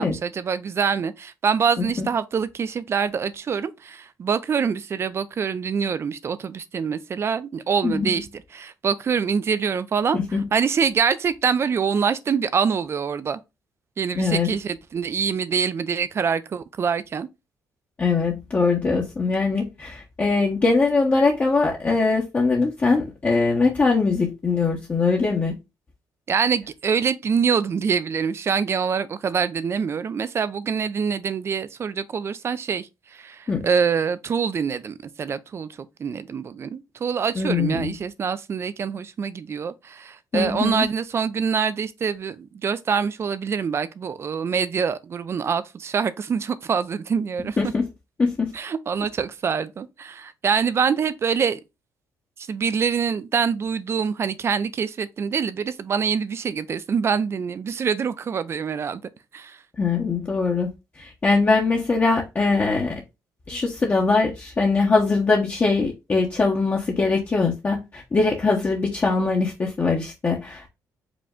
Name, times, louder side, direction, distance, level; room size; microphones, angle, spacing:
voice 1, 0.0-8.3 8.5-13.4 14.0-17.3 26.3-35.7 36.0-47.6 48.5-51.6 52.5-59.0 59.3-59.6, right 6 dB, 40° right, 0.4 m, -25 dB
voice 2, 14.2-14.5 18.0-25.5 33.5-33.6 37.4-37.9 40.3-40.8 47.7-47.8 48.2-48.5 59.8-60.7 61.0-62.9 63.5-70.7, left 4 dB, 25° left, 0.8 m, -22 dB
5.0 x 2.1 x 3.6 m
cardioid pair, 110°, 7 cm